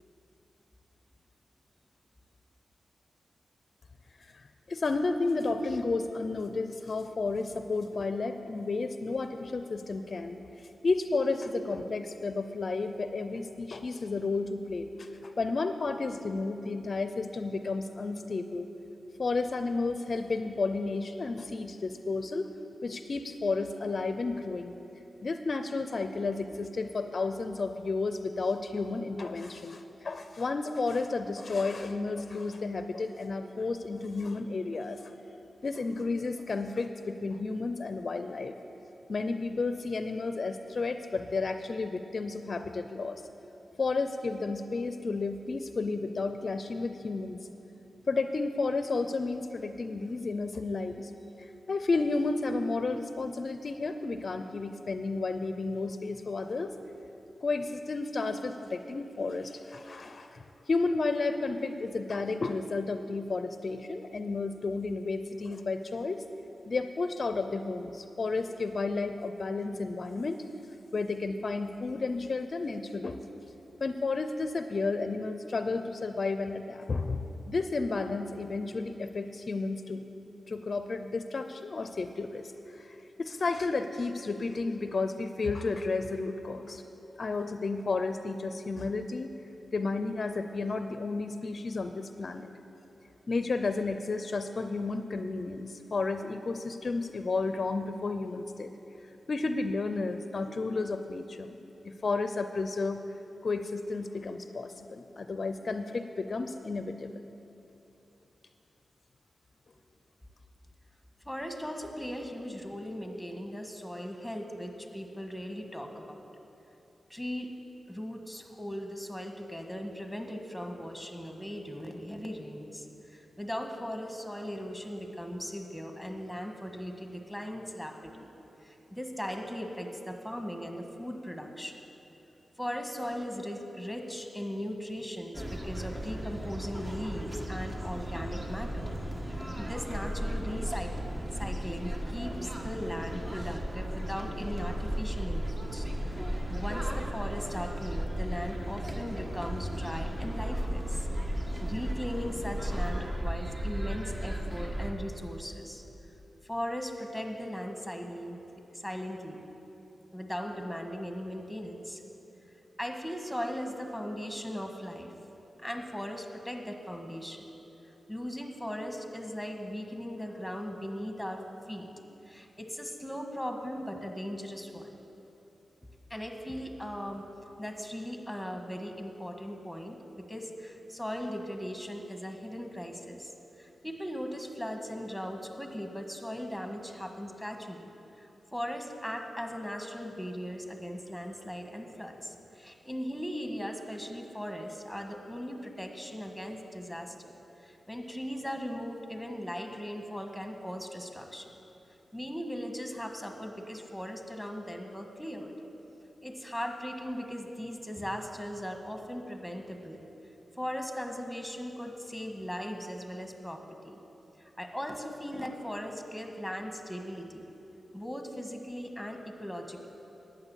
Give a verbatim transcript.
Yes, another thing that often goes unnoticed is how forests support wildlife in ways no artificial system can. Each forest is a complex web of life where every species has a role to play. When one part is removed, the entire system becomes unstable. Forest animals help in pollination and seed dispersal, which keeps forests alive and growing. This natural cycle has existed for thousands of years without human intervention. Once forests are destroyed, animals lose their habitat and are forced into human areas. This increases conflicts between humans and wildlife. Many people see animals as threats, but they're actually victims of habitat loss. Forests give them space to live peacefully without clashing with humans. Protecting forests also means protecting these innocent lives. I feel humans have a moral responsibility here. We can't keep expanding while leaving no space for others. Coexistence starts with protecting forest. Human wildlife conflict is a direct result of deforestation. Animals don't invade cities by choice, they are pushed out of their homes. Forests give wildlife a balanced environment where they can find food and shelter naturally. When forests disappear, animals struggle to survive and adapt. This imbalance eventually affects humans too, through corporate destruction or safety risk. It's a cycle that keeps repeating because we fail to address the root cause. I also think forests teach us humility, reminding us that we are not the only species on this planet. Nature doesn't exist just for human convenience. Forest ecosystems evolved long before humans did. We should be learners, not rulers of nature. If forests are preserved, coexistence becomes possible. Otherwise, conflict becomes inevitable. Forests also play a huge role in maintaining the soil health, which people rarely talk about. Tree roots hold the soil together and prevent it from washing away during heavy rains. Without forests, soil erosion becomes severe and land fertility declines rapidly. This directly affects the farming and the food production. Forest soil is ri- rich in nutrients because of decomposing leaves and organic matter. This natural recycling keeps the land productive without any artificial inputs. Once the forests are cleared, the land often becomes dry and lifeless. Reclaiming such land requires immense effort and resources. Forests protect the land silently, silently without demanding any maintenance. I feel soil is the foundation of life, and forests protect that foundation. Losing forest is like weakening the ground beneath our feet. It's a slow problem but a dangerous one. And I feel um, that's really a very important point because soil degradation is a hidden crisis. People notice floods and droughts quickly, but soil damage happens gradually. Forests act as a natural barriers against landslide and floods. In hilly areas, especially forests, are the only protection against disaster. When trees are removed, even light rainfall can cause destruction. Many villages have suffered because forests around them were cleared. It's heartbreaking because these disasters are often preventable. Forest conservation could save lives as well as property. I also feel that forests give land stability, both physically and ecologically.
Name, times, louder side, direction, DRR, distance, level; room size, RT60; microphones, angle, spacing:
voice 1, 4.3-10.4 10.8-18.7 19.2-22.5 22.8-24.7 25.2-35.0 35.6-38.5 39.1-43.2 43.8-47.4 48.1-51.1 51.4-56.8 57.4-66.2 66.6-70.4 70.9-73.2 73.8-80.1 80.5-86.8 87.2-89.3 89.7-92.5 93.3-98.7 99.0-101.5 101.8-103.0 103.4-107.3, left 3 dB, 60° left, 8 dB, 0.5 m, -32 dB
voice 2, 111.2-116.2 117.1-117.5 117.9-128.3 128.6-131.8 132.6-138.9 139.3-140.9 141.3-151.1 151.6-155.8 156.4-158.4 158.7-159.4 160.1-162.0 162.8-165.1 165.6-167.5 168.1-174.9 176.1-177.2 177.6-183.3 183.6-187.9 188.2-197.3 197.6-201.5 202.1-205.5 206.2-210.0 210.6-214.0 214.4-217.4 217.9-219.9, equal, ahead, 4 dB, 1.7 m, -38 dB
sound 1, 135.3-154.9, equal, 30° right, 1.4 m, -35 dB
10.5 x 9.0 x 7.2 m, 2.9 s
cardioid pair, 50°, 0 cm